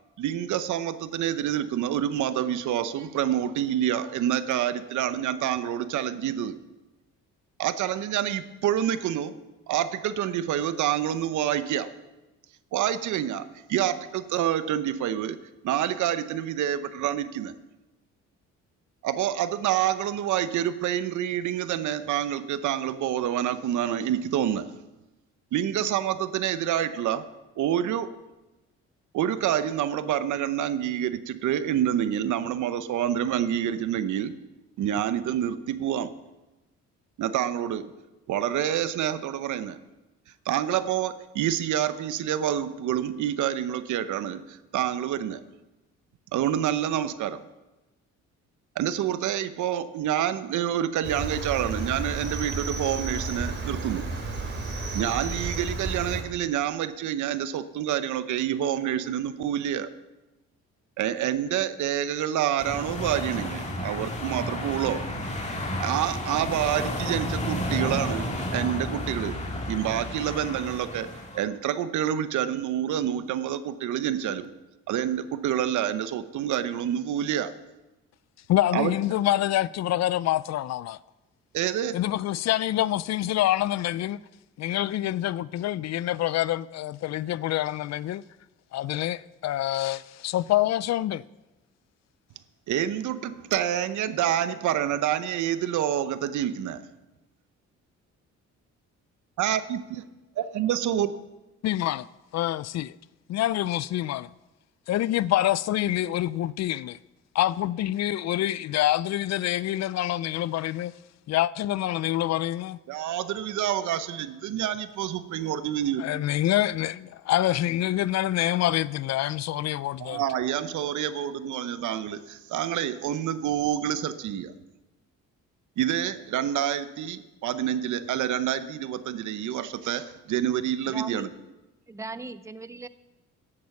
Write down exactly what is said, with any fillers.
ലിംഗസമത്വത്തിനെതിരെ നിൽക്കുന്ന ഒരു മതവിശ്വാസവും പ്രൊമോട്ട് ചെയ്യില്ല എന്ന കാര്യത്തിലാണ് ഞാൻ താങ്കളോട് ചലഞ്ച് ചെയ്തത്. ആ ചലഞ്ച് ഞാൻ ഇപ്പോഴും നിൽക്കുന്നു. ആർട്ടിക്കിൾ ട്വന്റി ഫൈവ് താങ്കളൊന്ന് വായിക്കുക. വായിച്ചു കഴിഞ്ഞാൽ ഈ ആർട്ടിക്കിൾ ട്വന്റി ഫൈവ് നാല് കാര്യത്തിന് വിധേയപ്പെട്ടിട്ടാണ് ഇരിക്കുന്നത്. അപ്പോൾ അത് താങ്കളൊന്ന് വായിക്കുക. ഒരു പ്ലെയിൻ റീഡിങ് തന്നെ താങ്കൾക്ക് താങ്കൾ ബോധവാനാക്കുന്നതാണ് എനിക്ക് തോന്നുന്നത്. ലിംഗസമത്വത്തിനെതിരായിട്ടുള്ള ഒരു ഒരു കാര്യം നമ്മുടെ ഭരണഘടന അംഗീകരിച്ചിട്ട് ഉണ്ടെന്നെങ്കിൽ, നമ്മുടെ മതസ്വാതന്ത്ര്യം അംഗീകരിച്ചിട്ടുണ്ടെങ്കിൽ ഞാനിത് നിർത്തിപ്പോവാം. ഞാൻ താങ്കളോട് വളരെ സ്നേഹത്തോടെ പറയുന്നത്. താങ്കളപ്പോ ഈ സി ആർ പി സിയിലെ വകുപ്പുകളും ഈ കാര്യങ്ങളൊക്കെ ആയിട്ടാണ് താങ്കൾ വരുന്നത്. അതുകൊണ്ട് നല്ല നമസ്കാരം. എൻ്റെ സുഹൃത്തെ, ഇപ്പോ ഞാൻ ഒരു കല്യാണം കഴിച്ച ആളാണ്. ഞാൻ എൻ്റെ വീട്ടിലൊരു ഹോം നേഴ്സിനെ നിർത്തുന്നു. ഞാൻ ലീഗലി കല്യാണം കഴിക്കുന്നില്ല. ഞാൻ മരിച്ചു കഴിഞ്ഞാൽ എൻ്റെ സ്വത്തും കാര്യങ്ങളൊക്കെ ഈ ഹോം നേഴ്സിനൊന്നും പോവില്ല. എൻ്റെ രേഖകളിൽ ആരാണോ ഭാര്യയാണെങ്കിൽ അവർക്ക് മാത്രം പോവുള്ളൂ. ആ ആ ഭാര്യയ്ക്ക് ജനിച്ച കുട്ടികളാണ് എൻ്റെ കുട്ടികൾ. ഈ ബാക്കിയുള്ള ബന്ധങ്ങളിലൊക്കെ എത്ര കുട്ടികൾ വിളിച്ചാലും, നൂറ് നൂറ്റമ്പത് കുട്ടികൾ ജനിച്ചാലും അത് എൻ്റെ കുട്ടികളല്ല. എൻ്റെ സ്വത്തും കാര്യങ്ങളൊന്നും പോവില്ല. ഹിന്ദു മാരേജ് ആക്ട് പ്രകാരം മാത്രമാണ് അവിടെ. ഏത് ഇതിപ്പോ ക്രിസ്ത്യാനിയിലോ മുസ്ലിംസിലോ ആണെന്നുണ്ടെങ്കിൽ നിങ്ങൾക്ക് ജനിച്ച കുട്ടികൾ ഡി എൻ എ പ്രകാരം തെളിയിക്കപ്പെടുകയാണെന്നുണ്ടെങ്കിൽ അതിന് സ്വത്തവകാശമുണ്ട്. എന്തുട്ട് തേങ്ങ ഡാനി പറയണ? ഡാനി ഏത് ലോകത്തെ ജീവിക്കുന്നത്? എന്റെ സുഹൃത്താണ്. സി ഞാനൊരു മുസ്ലിമാണ്. എനിക്ക് പരസ്ത്രീയിൽ ഒരു കുട്ടിയുണ്ട്. ആ കുട്ടിക്ക് ഒരു യാതൊരുവിധ രേഖയില്ലെന്നാണോ നിങ്ങൾ പറയുന്നത്? യാതൊരുവിധ നിങ്ങൾ പറയുന്നത് യാതൊരുവിധ അവകാശമില്ല. ഇത് ഞാനിപ്പോ സുപ്രീം കോടതി വിധി നിങ്ങൾ അതെ നിങ്ങൾക്ക് എന്നാലും നിയമം അറിയത്തില്ല. I am sorry about I am sorry about എന്ന് പറഞ്ഞ താങ്കള് താങ്കളെ ഒന്ന് ഗൂഗിള് സെർച്ച് ചെയ്യുക. ഇത് രണ്ടായിരത്തി പതിനഞ്ചിലെ അല്ല രണ്ടായിരത്തി ഇരുപത്തി അഞ്ചിലെ ഈ വർഷത്തെ ജനുവരിയിലുള്ള വിധിയാണ്.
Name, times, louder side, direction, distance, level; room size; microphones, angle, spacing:
voice 1, 0.2-6.6 7.6-9.3 9.7-11.9 12.7-15.4 15.6-17.5 19.0-24.8 25.5-27.3 27.6-28.1 29.1-34.4 34.8-36.2 37.2-38.0 38.3-39.8 40.5-45.4 46.3-47.4 48.8-54.1 54.9-59.9 61.0-65.1 65.8-69.4 69.7-71.1 71.3-74.5 74.9-77.5 78.7-78.9 79.2-79.4 81.5-82.0 92.7-96.9 99.4-100.0 100.4-101.1 112.9-116.0 120.0-124.5 125.8-131.3, right 10 dB, 75° right, 0.8 m, -27 dB
Cricket, 51.0-56.2, right 3 dB, 35° right, 3.1 m, -32 dB
sound 1, 62.6-71.4, left 1 dB, 20° left, 2.2 m, -32 dB
voice 2, 78.5-81.0 81.9-84.2 84.6-88.2 88.7-91.2 101.6-102.1 102.3-102.9 103.3-104.3 104.9-107.0 107.3-110.9 111.3-112.8 116.0-120.2, left 13 dB, 60° left, 0.4 m, -26 dB
voice 3, 130.9-131.3 131.9-132.9, right 3 dB, 10° right, 0.5 m, -38 dB
11.0 x 8.6 x 7.1 m
cardioid pair, 90°, 30 cm